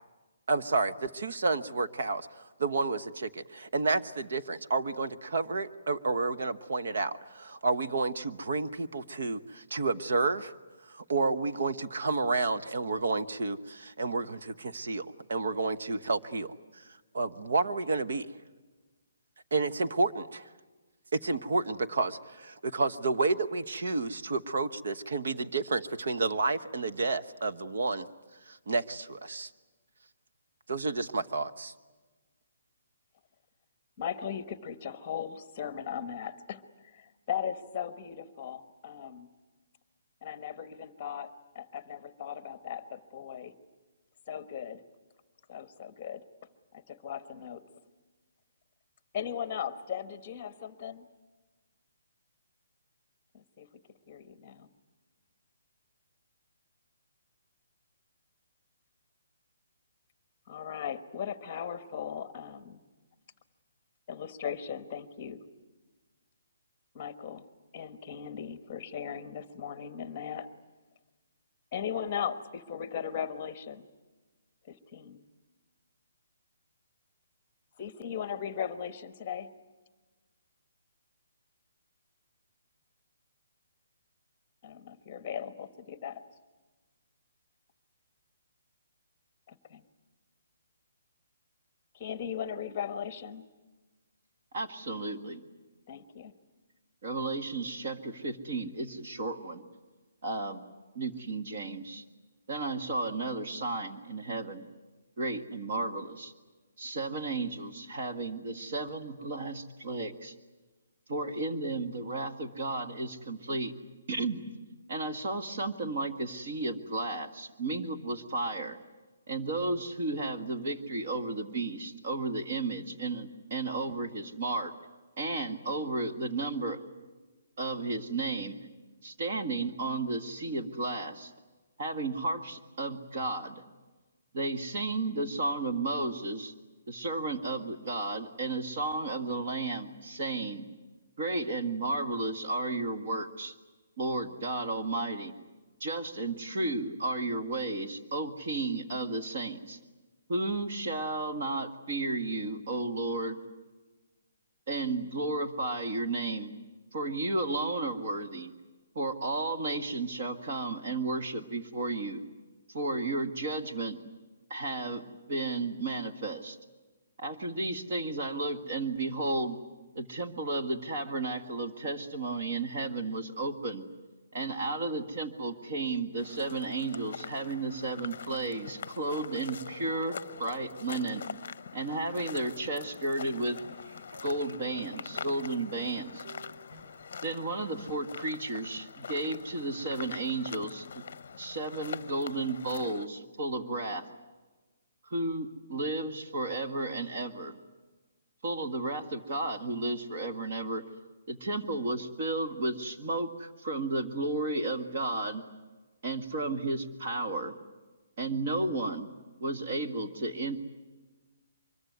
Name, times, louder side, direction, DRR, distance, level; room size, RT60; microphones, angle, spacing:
voice 1, 0.5-10.5 10.9-16.5 17.1-18.3 19.5-20.4 21.1-28.1 28.5-29.5 30.7-31.7, right 3 dB, 60° right, 12 dB, 1.1 m, -30 dB
voice 2, 34.0-36.6 36.9-39.3 40.2-43.5 44.3-44.8 45.5-46.2 46.9-47.6 49.1-51.1 53.3-53.7 54.1-54.7 60.5-62.8 64.1-65.4 66.9-67.5 67.7-70.5 71.7-73.8 74.7-75.2 77.8-79.5 84.6-86.2 89.5-89.8 91.9-93.4 95.9-96.3, left 8 dB, 20° left, 12 dB, 1.2 m, -37 dB
voice 3, 94.5-95.4 97.0-99.6 100.2-100.6 101.0-102.0 102.5-104.6 105.2-106.3 106.8-110.3 111.1-113.7 114.1-114.4 114.9-118.8 119.3-124.7 125.2-126.8 127.6-128.6 129.0-131.3 131.8-133.6 134.3-136.5 136.9-140.7 141.2-143.5 144.0-145.3 145.8-149.8 150.3-153.4 154.7-156.5 156.9-158.5 159.0-162.2 162.7-164.0 164.5-166.6 167.2-169.6 170.0-173.8 174.3-181.2 181.7-183.6 184.2-186.2 187.2-190.9 191.4-194.1 195.1-197.6 198.4-200.8 201.3-205.4 206.0-207.5 208.2-209.1 209.4-210.6, right 2 dB, 40° right, 7 dB, 1.8 m, -33 dB
sound 1, 176.2-193.1, left 6 dB, 45° left, 0.8 m, -44 dB
sound 2, 179.0-181.3 183.5-185.9 186.2-186.5, right 4 dB, 80° right, 4.6 m, -50 dB
sound 3, 186.7-187.2, right 1 dB, 20° right, 3.8 m, -57 dB
24.5 x 22.5 x 9.4 m, 1.2 s
hypercardioid pair, 180°, 0 cm